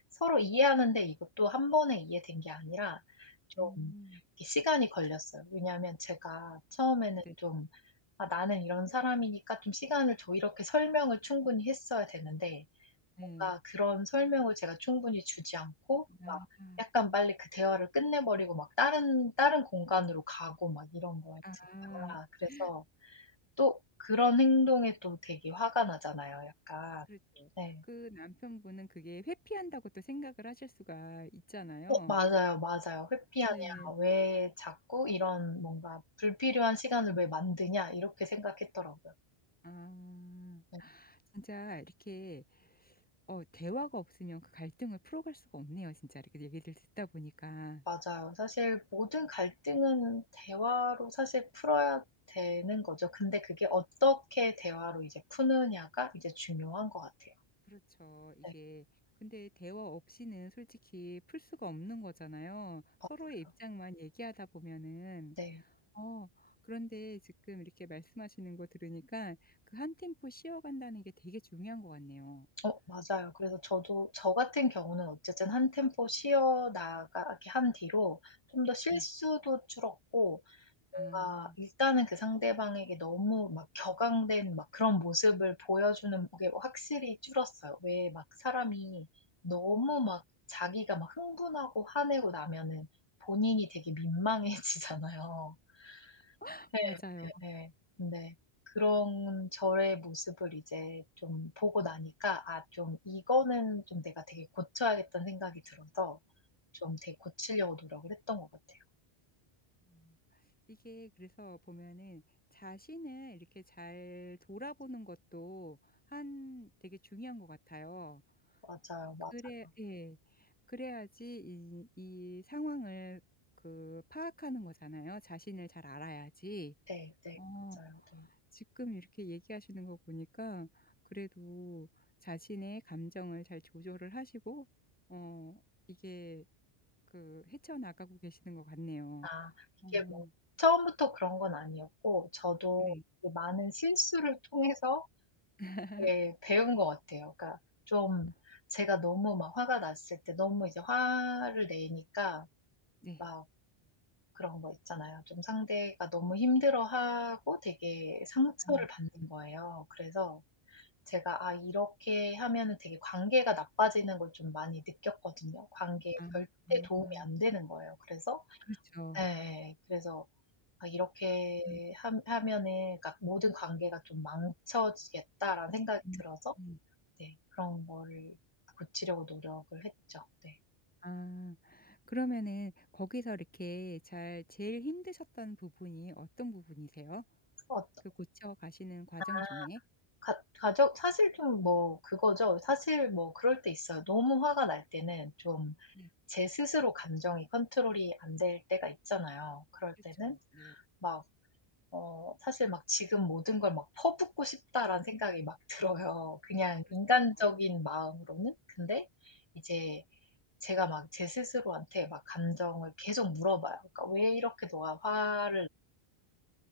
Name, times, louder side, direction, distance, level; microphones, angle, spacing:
voice 1, 0.1-7.7 8.2-12.9 13.4-16.4 16.8-21.4 21.9-23.3 23.6-27.1 27.6-27.8 31.9-39.1 40.7-40.8 47.9-57.3 58.4-58.5 65.4-65.6 72.6-90.2 90.5-92.9 93.2-96.3 96.7-97.7 98.0-98.3 98.7-106.2 106.7-108.8 118.6-119.3 126.9-127.4 127.8-127.9 128.2-128.3 139.2-139.5 139.9-140.2 140.6-142.9 143.2-145.1 146.0-147.6 147.9-152.5 153.2-153.4 154.3-160.4 160.7-168.6 169.1-170.2 170.8-176.5 177.2-178.4 178.8-180.6 187.7-187.9 189.2-189.7 190.2-195.9 196.3-201.2 201.9-210.0 210.6-215.7, left 3 dB, 25° left, 1.5 m, -33 dB
voice 2, 3.6-4.2 7.2-7.3 13.2-13.5 16.2-16.8 21.4-22.7 27.1-32.2 33.5-33.9 39.6-43.0 43.3-47.8 57.7-58.8 59.2-72.5 78.9-79.0 80.9-81.6 96.4-97.4 109.9-110.2 110.7-112.2 112.5-118.2 119.3-123.2 123.6-126.7 127.4-134.7 135.1-135.6 135.9-136.4 137.1-139.5 139.8-140.3 142.8-143.0 145.6-146.1 153.0-153.2 158.6-158.9 159.2-159.3 166.2-166.4 166.7-167.3 168.7-169.2 171.6-171.8 176.0-176.2 176.6-176.8 181.0-187.2 188.4-189.8 195.9-196.1 200.2-200.7, equal, 10° left, 4.7 m, -45 dB
omnidirectional pair, 1.0 m